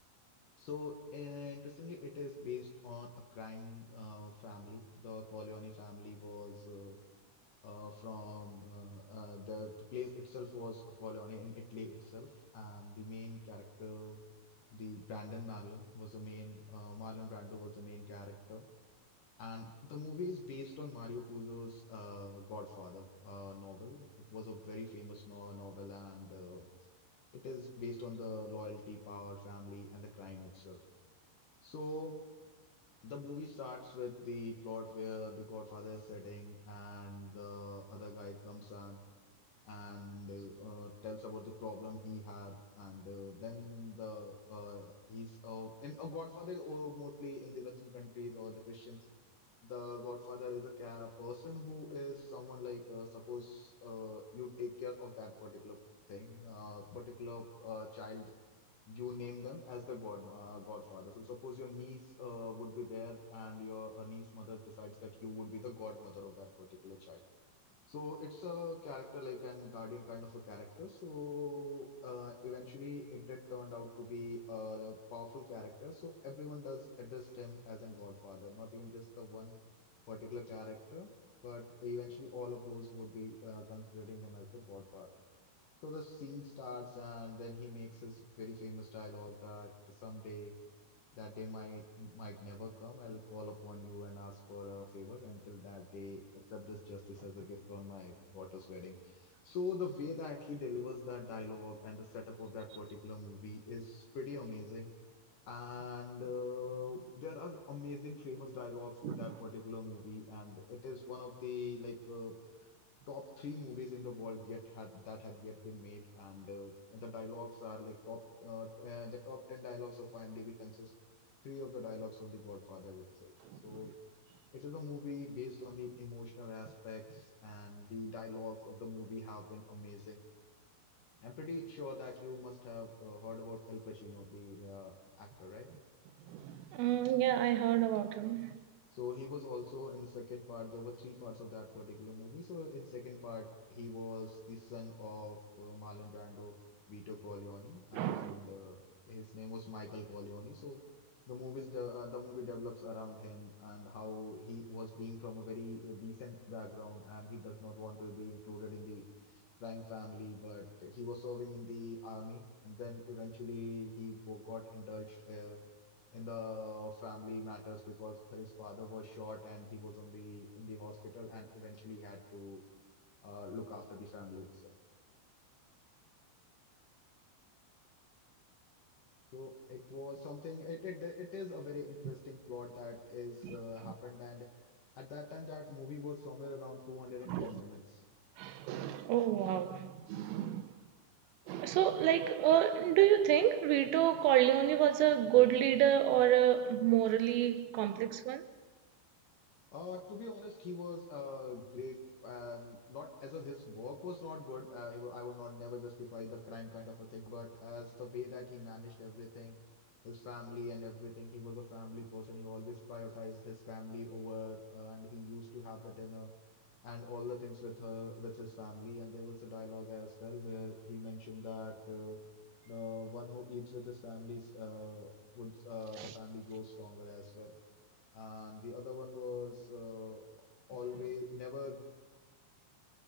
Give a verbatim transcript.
So, uh, interestingly, it is based on a crime uh, family. The Corleone family was uh, uh, from uh, uh, the, the place itself was Corleone in Italy itself, and the main character, the Brandon Marlon, was the main uh, Marlon Brando was the main character, and the movie is based on Mario Puzo's uh, Godfather uh, novel. It was a very famous no- novel, and uh, it is based on the loyalty, power, family, and the crime itself. So the movie starts with the plot where the Godfather is sitting and the other guy comes in and uh, tells about the problem he had, and uh, then the uh, he's uh, in a Godfather or mostly in the Western countries or the Christians. The Godfather is a care a person who is someone like uh, suppose uh, you take care of that particular thing, uh, particular uh, child, you name them as the god uh, godfather. So suppose your niece uh, would be there and your uh, niece mother decides that you would be the godmother of that particular child. So it's a character like an guardian kind of a character. So uh, eventually it did turned out to be a powerful character. So everyone does address him as a godfather, not even just the one particular character, but eventually all of those would be uh, considering him as the godfather. So the scene starts, and then he makes his very famous dialogue that someday that day might might never come. I'll call upon you and ask for a favor. Until that day, accept this justice as a gift on my daughter's wedding. So the way that he delivers that dialogue and the setup of that particular movie is pretty amazing. And uh, there are amazing famous dialogues in that particular movie, and it is one of the like uh, top three movies in the world yet had that have yet been made, and uh, the dialogues are like top uh, uh, the top ten dialogues of IMDb consists three of the dialogues of The Godfather itself. So it is a movie based on the emotional aspects, and the dialogues of the movie have been amazing. I'm pretty sure that you must have uh, heard about Al Pacino, the uh, actor, right? Mm, yeah, I heard about him. So he was also in the second part. There were three parts of that particular movie. So in second part, he was the son of uh, Marlon Brando, Vito Corleone, and uh, his name was Michael Corleone. So the movies, the, uh, the movie develops around him and how he was being from a very uh, decent background, and he does not want to be included in the crime family, but he was serving in the army, and then eventually he go- got indulged uh, in the family matters because his father was shot and he was on the in the hospital, and eventually had to uh, look after the family itself. So it was something. It, it, it is a very interesting plot that is uh, happened, and at that time that movie was somewhere around two hundred ten minutes. Oh wow. So, like, uh, do you think Vito Corleone was a good leader or a morally complex one? Uh, to be honest, he was uh, great. Um, not as a, his work was not good. Uh, I would I would not never justify the crime kind of a thing, but as the way that he managed everything, his family and everything, he was a family person. He always prioritized his family over, uh, and he used to have the dinner and all the things with her, with his family. And there was a dialogue as well where he mentioned that uh, the one who eats with his families uh, would uh, the family grows stronger as well. And the other one was uh, always never.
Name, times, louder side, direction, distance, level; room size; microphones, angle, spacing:
voice 1, 0.6-7.0 7.6-14.2 14.7-18.7 19.4-26.7 27.3-30.8 31.6-32.2 33.0-39.0 39.6-49.0 49.6-55.8 56.1-58.3 58.9-67.2 67.9-79.6 80.1-81.1 81.4-85.1 85.8-90.5 91.1-96.2 96.5-104.9 105.5-112.4 113.1-120.9 121.4-123.3 123.6-123.9 124.5-130.2 131.2-135.7 138.9-146.5 146.9-148.8 149.1-150.8 151.3-165.6 166.1-172.6 173.2-174.7 179.3-184.5 185.0-188.0 199.7-209.6 210.0-216.3 216.8-222.2 222.6-227.6 228.1-230.2 230.7-231.8, left 3 dB, 55° left, 2.9 m, -45 dB
voice 2, 136.3-138.6 147.9-148.4 187.3-187.6 188.4-190.7 191.5-198.5 226.0-226.1, right 12 dB, 90° right, 3.7 m, -29 dB
26.5 x 26.5 x 5.5 m
omnidirectional pair, 5.6 m